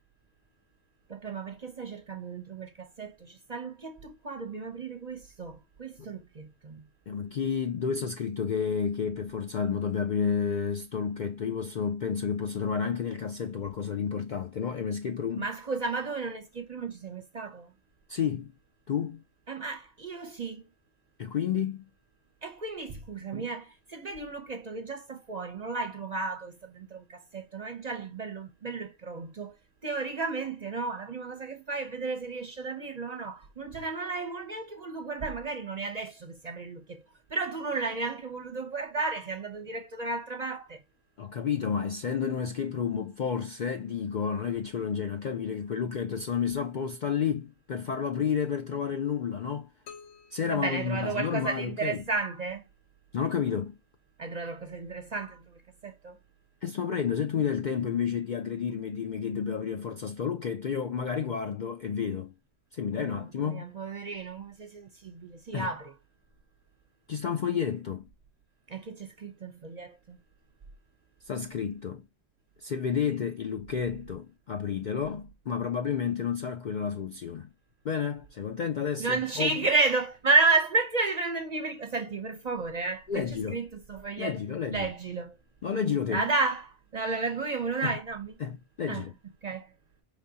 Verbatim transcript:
Vabbè, ma perché stai cercando dentro quel cassetto? Ci sta il lucchetto qua, dobbiamo aprire questo. Questo lucchetto. Eh, ma chi, dove sta scritto che, che per forza mo dobbiamo aprire sto lucchetto? Io posso, penso che posso trovare anche nel cassetto qualcosa di importante, no? È un escape room. Ma scusa, ma dove in un escape room ci sei mai stato? Sì, tu? Eh, ma io sì. E quindi? E quindi scusami, eh, se vedi un lucchetto che già sta fuori, non l'hai trovato, che sta dentro un cassetto, no? È già lì bello, bello e pronto. Teoricamente no, la prima cosa che fai è vedere se riesci ad aprirlo o no. Non ce l'hai, non l'hai neanche voluto guardare, magari non è adesso che si apre il lucchetto, però tu non l'hai neanche voluto guardare, sei andato diretto da un'altra parte. Ho capito, ma essendo in un escape room, forse, dico, non è che ci vuole ingenuo a capire che quel lucchetto è stato messo apposta lì per farlo aprire, per trovare il nulla, no? Se Va eravamo bene, hai in una trovato casa qualcosa di normale, ok. interessante? Non ho capito. Hai trovato qualcosa di interessante dentro quel cassetto? E sto aprendo, se tu mi dai il tempo invece di aggredirmi e dirmi che dobbiamo aprire forza sto lucchetto, io magari guardo e vedo. Se mi dai un Mamma mia, attimo. poverino, come sei sensibile. Sì, Eh, apri. ci sta un foglietto. E che c'è scritto nel foglietto? Sta scritto, se vedete il lucchetto, apritelo, ma probabilmente non sarà quella la soluzione. Bene? Sei contenta adesso? Non ci Oh, credo! Ma no, smettila di prendermi per... il- Senti, per favore, eh. Che c'è leggilo, scritto sto foglietto? leggilo, leggilo. Leggilo. No, leggilo te. Ah, dai, dai, lo leggo io, me lo dai? Dammi. Eh, Ah, leggilo. ok.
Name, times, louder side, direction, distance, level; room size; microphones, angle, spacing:
voice 1, 1.1-6.9 15.4-17.7 19.5-20.7 22.4-29.5 29.8-37.0 37.3-40.8 50.5-52.6 54.2-56.2 63.0-65.9 68.7-70.2 79.0-84.4 84.7-85.3 86.1-88.3 88.9-89.1 89.4-89.7, right 3 dB, 40° right, 0.6 m, -32 dB
voice 2, 7.1-15.5 18.1-18.5 18.9-19.2 21.2-21.9 41.2-49.7 50.3-52.0 53.1-53.8 56.6-62.3 62.7-63.7 65.5-65.7 67.1-68.1 71.3-72.0 72.6-77.5 77.8-79.6 83.1-83.6 84.2-84.9 85.6-86.3 87.8-88.0 88.4-89.1, left 7 dB, 60° left, 0.5 m, -31 dB
sound 1, 49.9-51.8, left 6 dB, 80° left, 1.1 m, -52 dB
5.1 x 3.2 x 2.7 m
omnidirectional pair, 1.3 m